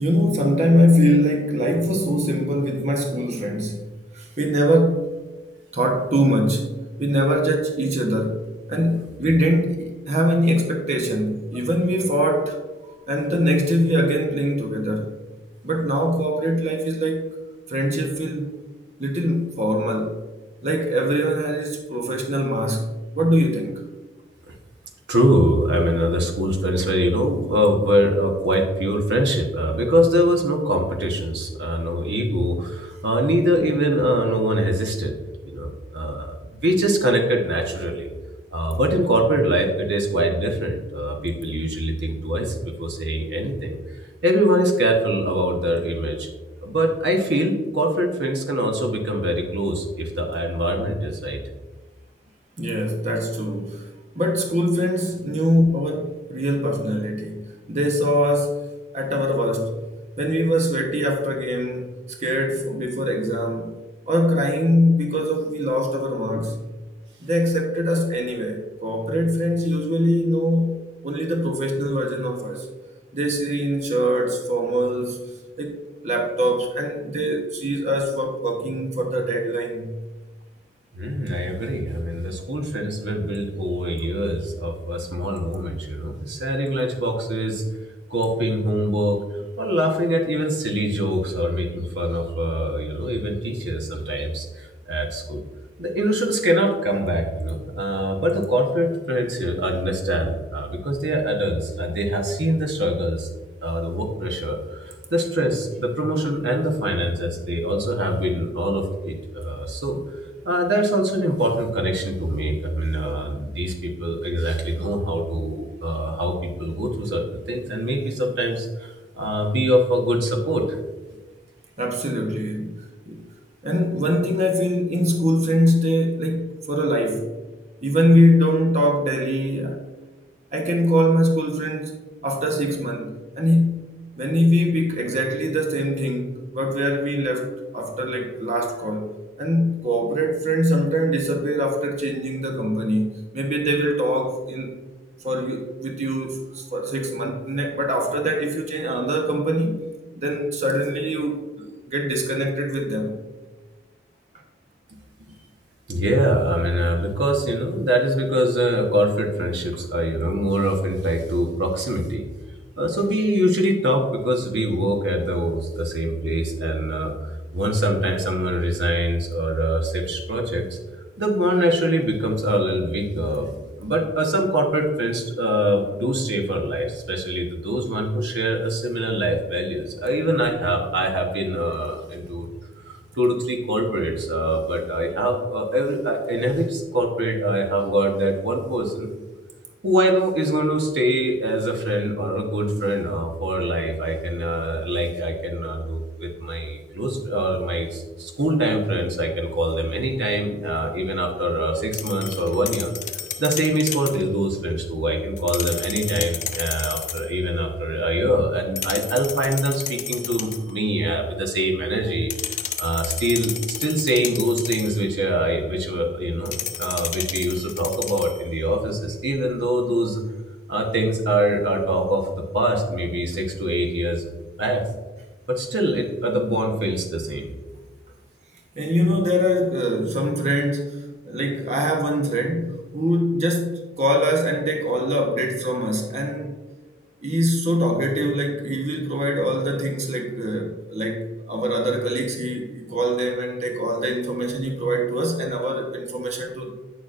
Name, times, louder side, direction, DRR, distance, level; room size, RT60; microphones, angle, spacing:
voice 1, 0.0-3.8 4.1-5.2 5.7-12.6 13.1-15.2 15.6-17.4 17.7-18.5 19.0-20.2 20.6-23.8 52.6-53.9 54.1-58.6 58.9-59.8 60.2-61.9 62.2-63.7 64.1-66.6 67.2-72.7 73.1-75.3 75.6-75.8 76.0-80.0 121.8-123.2 123.6-127.3 127.8-129.8 130.5-144.7 145.2-149.8 150.1-153.2 228.8-236.5 237.2-246.7, equal, 40° right, 2 dB, 0.9 m, -23 dB
voice 2, 25.1-35.1 35.5-38.1 38.5-43.8 44.2-46.3 46.6-51.4 66.3-66.4 80.9-87.6 88.1-89.2 89.6-95.4 95.8-103.3 103.6-110.0 110.4-120.8 155.9-162.2 162.8-170.6 171.2-173.5 173.8-182.5 182.9-189.1 189.8-202.9 203.4-212.3 212.8-220.2 220.7-224.2 224.6-224.8 225.5-227.5, equal, 85° right, 3 dB, 1.0 m, -23 dB
sound 1, 201.9-204.2 205.4-207.3 208.7-210.7 212.3-215.0 216.4-218.4, left 9 dB, 45° left, 0.6 m, -31 dB
9.2 x 6.6 x 2.5 m, 1.2 s
head